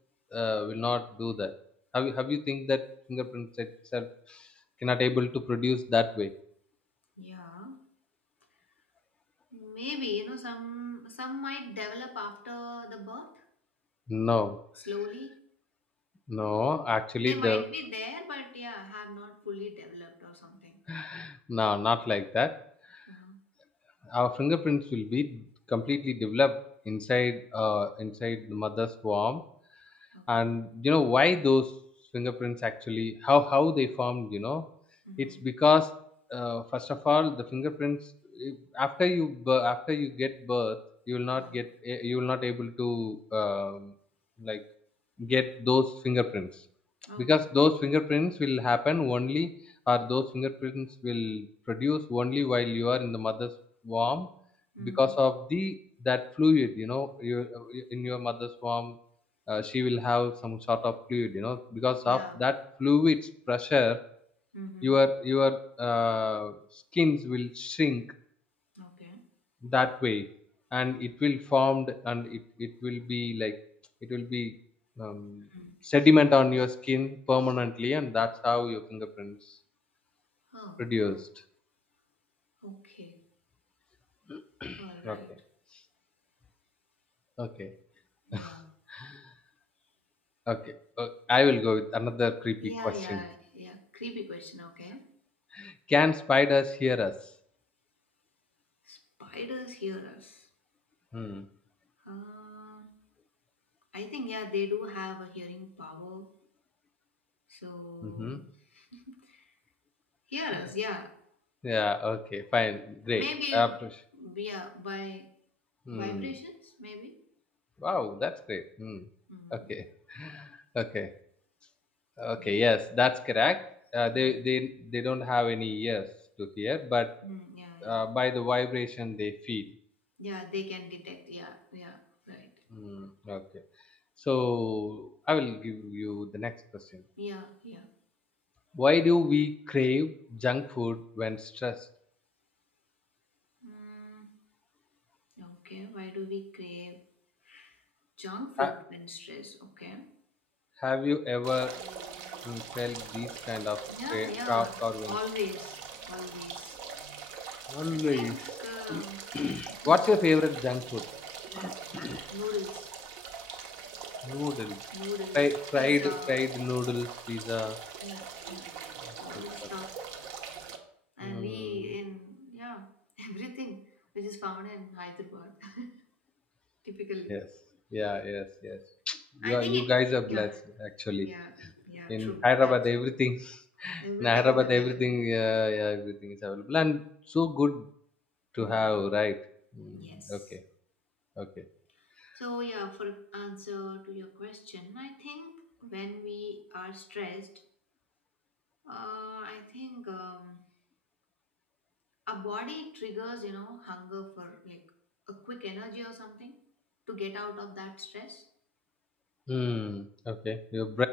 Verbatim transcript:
uh, will not do that. Have you have you think that fingerprints itself cannot able to produce that way? Yeah. Maybe, you know, some some might develop after the birth No, slowly. no. Actually, They the might be there, but yeah, have not fully developed or something. no, not like that. Uh-huh. Our fingerprints will be completely developed inside uh, inside the mother's womb. Okay. And you know why those fingerprints actually how how they formed, you know it's Mm-hmm. because uh, first of all the fingerprints, if- after you bir- after you get birth, you will not get a- you will not able to um, like get those fingerprints, because Okay. those fingerprints will happen only, or those fingerprints will produce only while you are in the mother's womb, because Mm-hmm. of the that fluid, you know you in your mother's womb, uh, she will have some sort of fluid, you know because of Yeah. that fluid's pressure, Mm-hmm. your your uh, skins will shrink Okay. that way, and it will formed, and it, it will be like, it will be um, Mm. sediment on your skin permanently, and that's how your fingerprints Oh, produced. okay. All Okay. right. Okay. Yeah. Okay. Uh, I will go with another creepy Yeah, question. yeah, yeah. Creepy question, okay. Can spiders hear us? Spiders hear us. Hmm. Uh, I think, yeah, they do have a hearing power. So, Mm-hmm. hear us, yeah. Yeah. Okay. Fine. Great. Maybe, After. yeah, by Hmm. vibrations, maybe. Wow. That's great. Hmm. Mm-hmm. Okay. Okay. Okay. Yeah. Yes, that's correct. Uh, they they they don't have any ears to hear, but Mm, yeah, yeah. uh, by the vibration they feel. Yeah, they can detect. Yeah, yeah, right. Hmm. Okay. So I will give you the next question. Yeah, yeah. Why do we crave junk food when stressed? Mm, okay, why do we crave junk food Ha- when stressed? Okay. have you ever mm, felt these kind of Yeah, cra- yeah, ca- carvings? always, always. It's like Always. um, What's your favorite junk food? noodles, Noodles. noodles, Fried, fried, pizza. fried noodles, pizza. Yeah, yeah, all this Okay. stuff. And we Mm, in yeah everything which is found in Hyderabad typically. yes. Yeah. Yes. Yes. You I are, think you it guys are yeah blessed actually. yeah yeah In true Hyderabad, that's everything. In everything is Hyderabad, everything. available. Yeah. Yeah. Everything is available and so good to have. Mm, Right. Mm, yes. okay. Okay. So yeah, for answer to your question, I think when we are stressed, uh, I think um, a body triggers you know hunger for like a quick energy or something to get out of that stress. Hmm. Okay. Your brain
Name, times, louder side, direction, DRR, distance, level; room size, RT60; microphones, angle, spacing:
voice 1, 0.3-1.5 1.9-2.8 3.1-4.5 4.8-6.3 14.1-14.6 16.3-17.6 20.9-22.6 22.9-23.1 24.1-29.4 30.3-31.7 32.1-34.6 35.2-36.0 36.3-38.0 38.3-40.8 41.1-43.9 44.4-44.6 45.2-46.6 47.2-49.5 49.9-53.6 53.8-54.3 54.8-55.8 56.0-58.9 59.5-62.5 62.8-64.0 64.8-68.0 69.6-70.2 70.7-73.6 74.1-74.5 75.0-75.5 75.8-79.6 80.8-81.3 84.3-85.2 87.4-87.7 88.3-88.5 88.9-89.3 90.5-92.6 92.8-93.2 95.5-97.2 101.1-101.5 108.0-108.4 111.6-113.2 113.5-113.7 115.9-116.3 117.8-119.0 119.5-120.5 120.7-121.1 122.2-126.1 126.4-127.1 127.8-129.6 132.7-133.4 134.3-136.5 136.9-137.0 138.7-141.9 148.6-148.7 150.8-151.8 152.4-153.8 154.1-155.1 157.7-158.3 158.9-159.0 159.3-161.0 161.5-162.3 164.2-164.8 165.3-167.8 171.2-171.7 177.3-177.4 177.9-178.8 179.1-180.5 180.8-181.3 181.6-181.7 182.1-187.0 187.3-187.9 188.5-189.4 189.7-190.6 191.4-191.5 209.5-211.1, left 4 dB, 15° left, 9 dB, 0.4 m, -28 dB
voice 2, 7.2-7.8 9.5-13.4 14.9-15.3 17.2-20.8 23.1-23.4 30.1-30.5 35.0-35.4 41.3-41.6 47.1-47.4 54.7-55.1 62.0-62.4 64.5-65.0 68.7-69.2 75.5-75.7 80.5-81.2 82.6-83.2 84.8-85.3 88.3-88.7 92.6-95.0 98.9-100.5 102.0-102.9 103.9-106.3 107.5-108.4 108.7-109.5 110.3-111.1 113.1-113.7 114.1-115.3 115.9-117.1 119.3-119.7 122.3-122.6 124.1-124.4 127.2-128.0 130.2-132.0 132.3-132.5 137.2-137.9 143.6-144.3 145.4-147.0 147.5-147.8 148.2-150.1 153.9-154.8 155.0-155.8 156.1-156.8 157.3-160.2 162.3-162.9 164.9-165.5 165.7-166.4 168.0-168.7 169.2-169.9 171.2-172.9 173.2-173.8 174.1-176.0 176.8-177.4 178.9-179.0 179.4-179.9 180.3-180.6 181.2-181.5 181.8-182.7 184.0-185.2 188.6-189.0 189.9-190.6 192.3-197.5 198.8-200.6 202.3-204.8 205.3-206.6 207.1-208.5, left 3 dB, 90° left, 9 dB, 0.6 m, -39 dB
sound 1, 151.4-170.8, right 6 dB, 55° right, 0.8 m, -42 dB
5.7 x 4.3 x 4.2 m, 0.67 s
hypercardioid pair, 80°, 6 cm